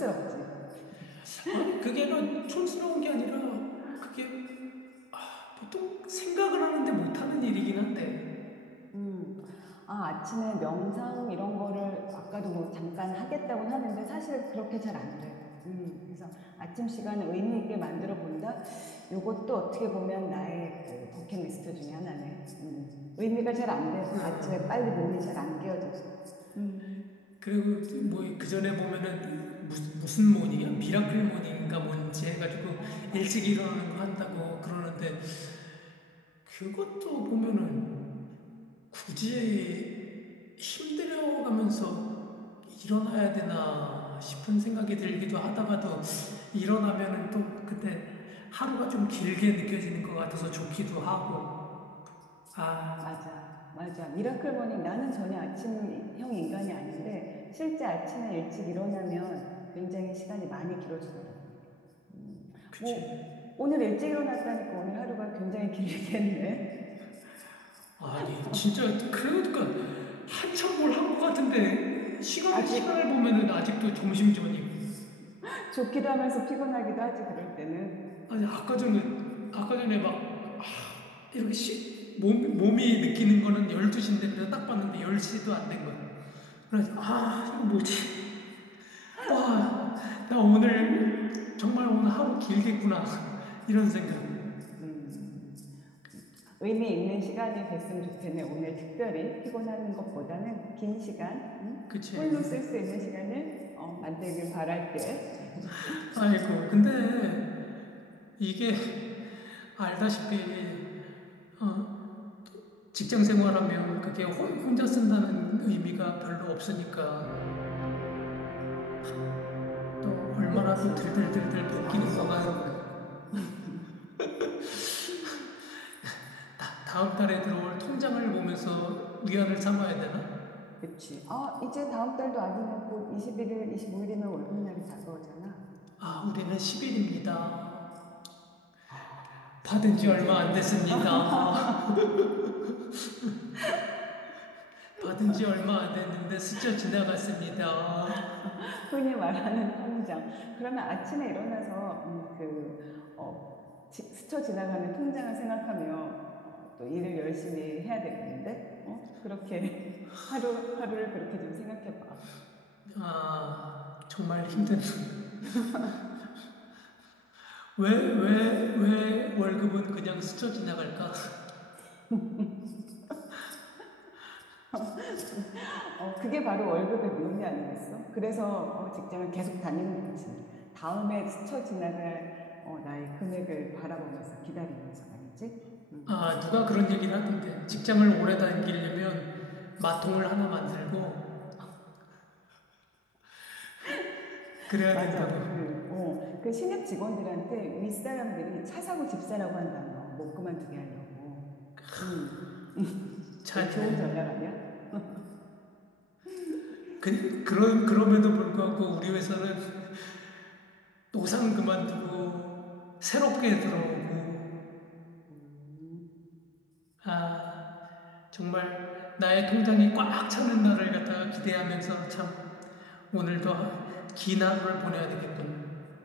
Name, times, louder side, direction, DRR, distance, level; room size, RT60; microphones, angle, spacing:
voice 1, 0.0-1.1 1.4-1.7 3.8-4.1 8.9-26.0 26.5-26.9 28.0-28.1 32.8-33.6 53.0-57.3 57.5-59.5 59.7-61.6 62.1-63.1 63.6-66.6 68.1-68.6 72.5-72.8 74.0-74.3 74.9-78.0 78.8-78.9 86.2-86.3 89.1-89.6 90.8-91.3 94.0-95.6 96.1-101.8 102.1-103.5 103.8-106.2 120.5-121.1 121.8-123.8 125.1-125.5 130.8-135.6 136.0-136.4 138.0-138.1 138.9-139.6 140.0-140.6 140.9-141.8 143.5-143.8 145.0-145.4 146.5-146.9 148.1-153.4 153.9-156.2 156.4-159.8 160.3-162.2 164.5-164.8 165.4-166.0 168.0-168.3 171.7-172.5 173.1-173.6 174.7-180.4 180.7-185.6 185.9-186.2 191.6-191.7 193.8-194.1 194.6-201.4 202.0-202.4 202.8-203.2 203.5-204.6 204.9-205.2 206.2-207.2 215.3-216.1, equal, ahead, -2 dB, 0.4 m, -35 dB
voice 2, 1.0-3.6 4.1-4.4 5.1-8.2 24.1-24.9 27.4-35.8 36.5-37.9 38.9-39.9 40.6-42.1 42.7-51.5 52.5-53.0 62.9-63.1 67.2-67.6 68.0-74.7 78.3-79.1 79.5-80.2 80.6-81.0 81.3-81.8 82.1-86.0 86.3-88.1 88.8-89.7 90.0-91.1 91.6-94.2 101.9-102.6 105.7-107.4 108.4-108.9 109.2-110.8 111.6-111.9 112.9-117.4 119.0-119.2 120.0-122.5 124.2-130.2 136.0-137.8 138.9-143.4 144.3-144.4 144.8-148.2 160.1-160.4 162.2-162.4 162.9-163.7 164.1-165.0 165.4-165.6 166.4-166.5 166.7-166.9 167.4-171.3 173.3-173.5 174.1-174.4 186.1-189.3 189.8-191.2 193.3-193.9 194.7-195.5 201.8-202.2 203.4-204.0 207.0-210.5 211.1-212.5 213.0-214.5 217.0-217.6 218.3-222.4 222.8-225.6, left 3 dB, 80° left, 4 dB, 0.6 m, -29 dB
sound 1, 117.2-122.4, equal, 20° right, 1.5 m, -35 dB
7.9 x 3.1 x 6.1 m, 2.8 s
head